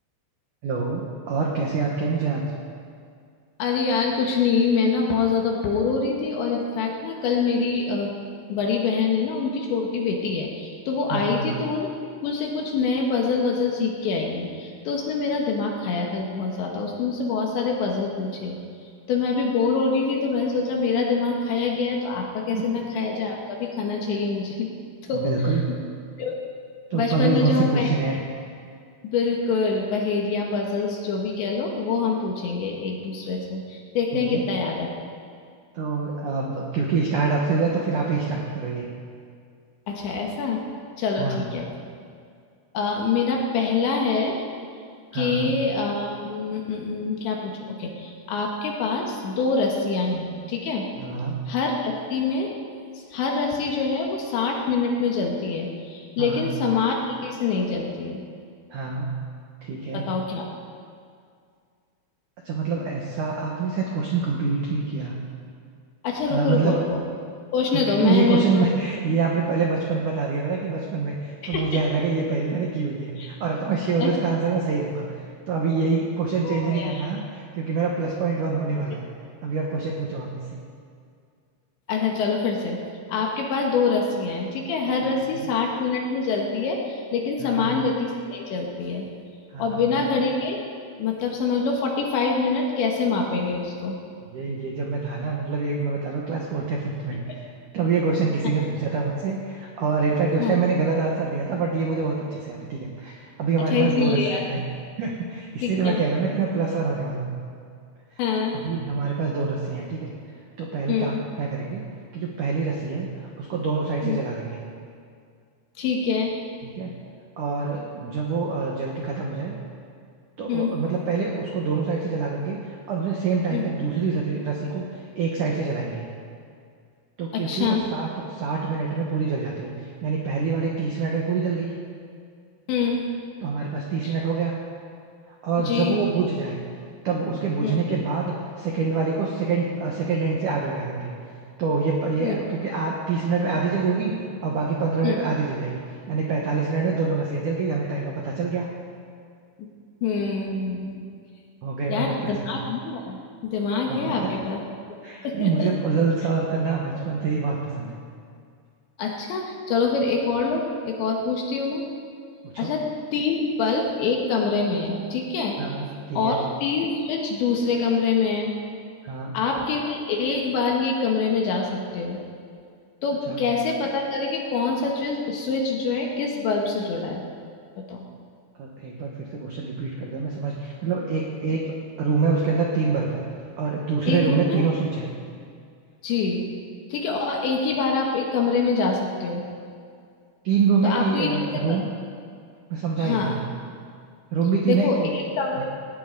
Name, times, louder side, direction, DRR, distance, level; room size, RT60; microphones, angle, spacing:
voice 1, 0.6-2.5 11.1-11.5 22.5-22.6 25.1-25.7 26.9-28.2 34.1-34.5 35.7-38.9 41.2-41.4 45.1-45.6 51.0-51.4 56.2-56.5 58.7-59.2 59.6-60.0 62.4-65.2 66.3-66.8 67.9-75.0 75.5-79.1 79.4-80.4 85.4-85.5 87.4-87.6 89.5-89.8 94.3-104.6 105.0-107.3 108.5-110.1 110.6-111.8 112.1-114.6 116.7-117.0 117.4-119.5 120.4-126.1 127.2-131.7 133.4-134.5 135.3-136.6 137.0-141.1 141.6-148.7 151.6-152.6 153.9-154.3 155.0-158.0 162.4-162.7 165.6-166.4 169.0-169.3 173.3-173.4 178.6-183.2 183.6-185.1 190.4-191.8 192.7-193.4 194.3-195.1 195.6-195.7, right 4 dB, 85° right, -1 dB, 1.8 m, -26 dB
voice 2, 3.6-8.1 8.5-11.9 12.2-18.6 19.1-24.7 25.0-25.6 26.2-26.4 26.9-28.2 29.1-34.9 39.9-40.6 41.0-41.7 42.7-44.4 45.1-50.9 51.5-52.5 53.0-58.2 59.9-60.4 66.0-67.0 67.5-68.7 71.4-71.8 73.2-73.3 74.0-74.1 76.4-77.1 81.9-82.8 83.1-89.1 89.6-90.6 91.0-94.0 100.4-100.6 103.7-104.4 105.6-106.0 108.2-108.6 110.9-111.2 114.0-114.2 115.8-116.3 120.5-120.7 123.5-123.6 127.3-127.9 132.7-133.1 134.0-134.1 135.6-136.0 137.6-137.8 142.2-142.4 145.0-145.2 150.0-151.0 151.9-154.6 155.2-155.7 159.0-161.8 162.6-165.8 166.1-168.5 169.3-172.2 173.0-177.2 177.8-178.1 184.1-184.6 186.0-186.4 186.9-189.4 190.8-191.3 191.7-191.8 193.0-193.3 194.7-195.6, left 4 dB, 70° left, 0 dB, 3.4 m, -25 dB
18.0 x 18.0 x 4.0 m, 2.2 s
omnidirectional pair, 5.9 m